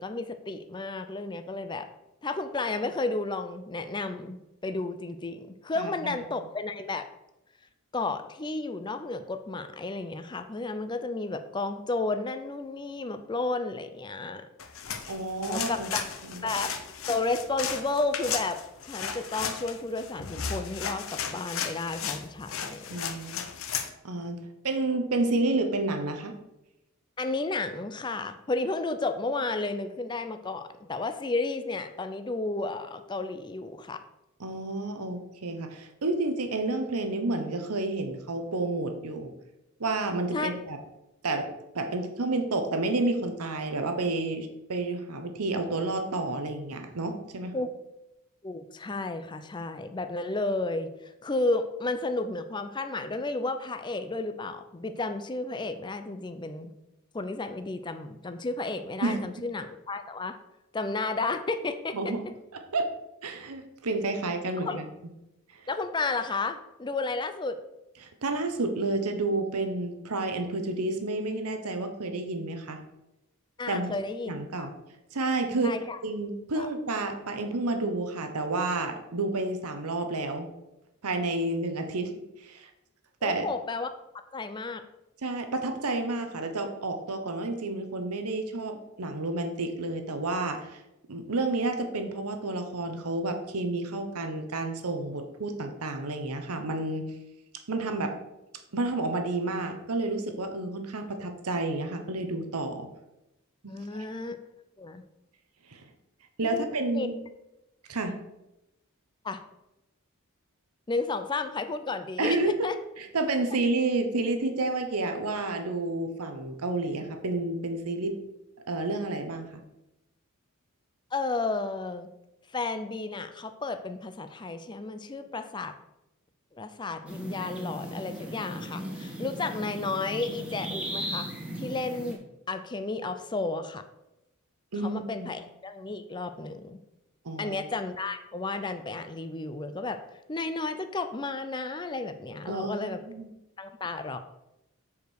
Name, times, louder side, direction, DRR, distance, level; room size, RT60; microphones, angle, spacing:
voice 1, 0.0-1.9 2.2-4.4 4.6-7.1 7.9-14.4 15.5-16.0 16.4-16.7 17.1-23.0 27.2-34.0 40.3-40.5 47.5-47.7 48.4-56.7 57.1-60.4 60.7-62.1 64.6-64.8 65.7-67.6 73.6-74.7 75.6-76.0 76.6-76.7 83.2-83.9 84.3-84.8 103.7-104.4 104.8-105.0 106.4-106.7 106.9-107.1 109.2-109.4 110.9-112.4 112.6-112.7 121.1-122.1 122.5-125.7 126.5-131.3 131.5-132.2 132.5-133.8 134.8-136.8 137.4-140.0 140.3-143.0 143.6-144.2, left 3 dB, 20° left, 9 dB, 0.4 m, -32 dB
voice 2, 5.8-6.1 14.9-15.9 16.2-16.5 22.9-23.4 24.0-26.3 34.4-39.3 39.8-40.8 41.2-41.5 41.7-47.5 59.0-59.2 61.9-62.2 62.7-62.9 63.2-64.9 68.0-72.8 73.7-74.0 74.2-74.7 75.1-80.5 81.0-82.1 82.4-82.7 83.2-83.5 85.2-90.8 91.1-97.1 97.7-98.2 98.7-102.9 103.6-103.8 105.7-105.8 106.4-107.1 107.9-108.1 112.2-112.5 113.1-118.2 118.7-119.6 134.7-135.3 137.2-137.6 142.5-143.3, right 2 dB, 90° right, 6 dB, 1.0 m, -30 dB
sound 1, 14.6-23.9, left 7 dB, 65° left, 0.8 m, -35 dB
sound 2, 127.1-132.1, equal, 5° right, 1.3 m, -37 dB
6.9 x 5.1 x 6.3 m, 0.92 s
head